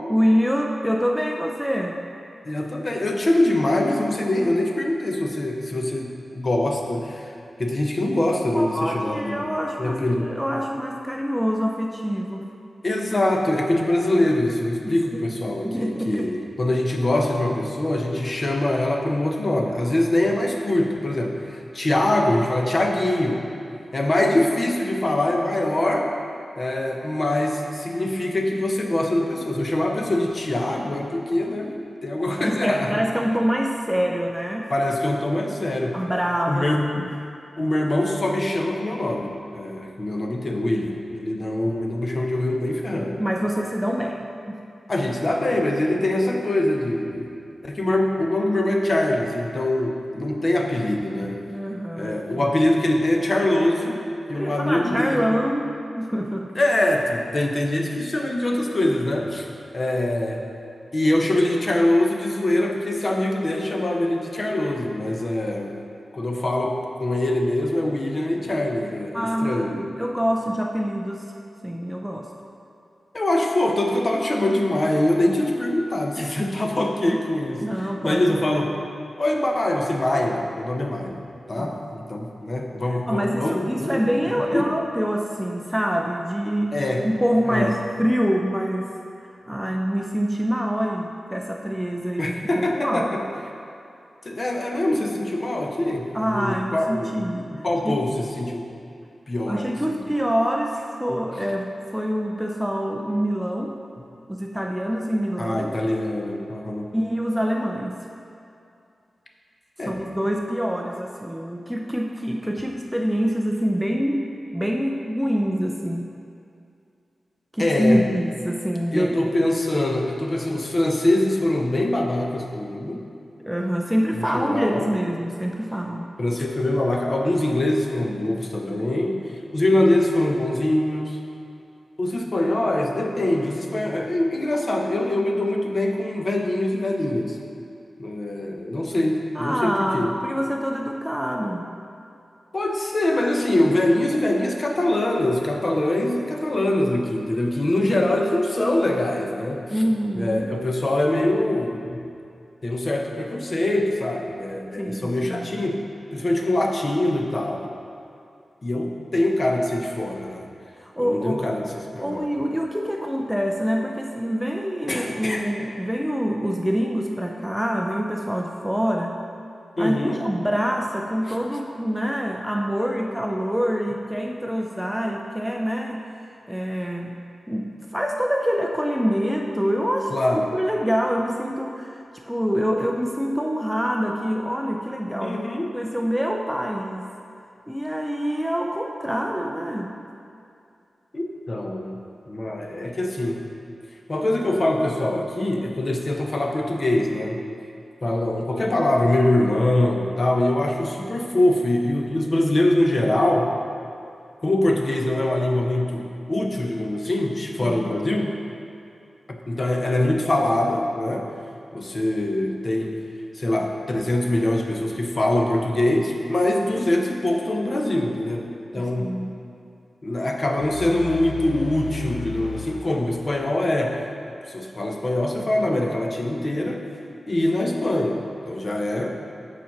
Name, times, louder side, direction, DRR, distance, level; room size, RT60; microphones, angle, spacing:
voice 1, 0.1-2.0 8.5-12.5 14.8-15.3 15.6-16.3 32.4-34.7 35.9-36.7 36.9-37.1 42.9-44.6 51.5-52.5 54.3-56.6 69.1-71.3 71.6-72.3 76.1-76.5 77.0-77.2 77.6-78.5 81.6-81.8 83.1-86.8 87.0-88.9 89.2-93.1 96.1-98.0 99.4-103.8 104.3-105.8 106.9-108.0 109.8-116.1 117.5-119.3 123.4-126.1 139.3-141.7 149.7-150.5 154.7-155.5 160.8-161.4 162.0-169.1 169.8-176.0 176.5-177.1 177.5-182.0 182.3-187.1 187.7-189.9 207.6-207.9 218.7-219.3, equal, 5° right, 1 dB, 0.4 m, -25 dB
voice 2, 2.4-9.4 9.8-10.3 12.8-23.4 23.9-26.1 26.6-33.0 34.7-36.0 36.5-36.9 37.6-43.2 44.9-47.3 47.6-51.4 52.0-54.0 54.3-55.3 56.5-59.5 59.7-60.4 60.9-65.7 66.1-69.9 73.1-77.6 78.0-78.7 79.2-81.2 81.5-84.0 84.5-84.7 86.7-87.0 87.5-87.7 92.2-93.2 94.2-97.1 97.5-98.7 99.3-100.1 105.4-106.9 109.8-110.0 117.6-118.0 118.9-123.0 124.1-124.9 126.2-129.2 129.5-131.2 132.0-137.4 138.0-140.1 142.5-149.6 150.2-152.0 152.6-155.8 156.1-157.6 158.6-160.5 161.0-162.3 164.9-165.5 169.8-170.2 180.1-180.5 185.2-185.7 191.1-193.4 194.1-197.4 198.0-203.5 204.4-208.3 209.5-211.2 211.7-212.9 213.3-218.5 218.7-219.1 220.0-224.1 224.5-226.9 227.3-229.2, left 1 dB, 40° left, 1 dB, 0.8 m, -23 dB
sound 1, 220.6-223.6, left 7 dB, 90° left, 0.7 m, -36 dB
7.4 x 4.2 x 5.8 m, 2.5 s
wide cardioid pair, 120°, 0 cm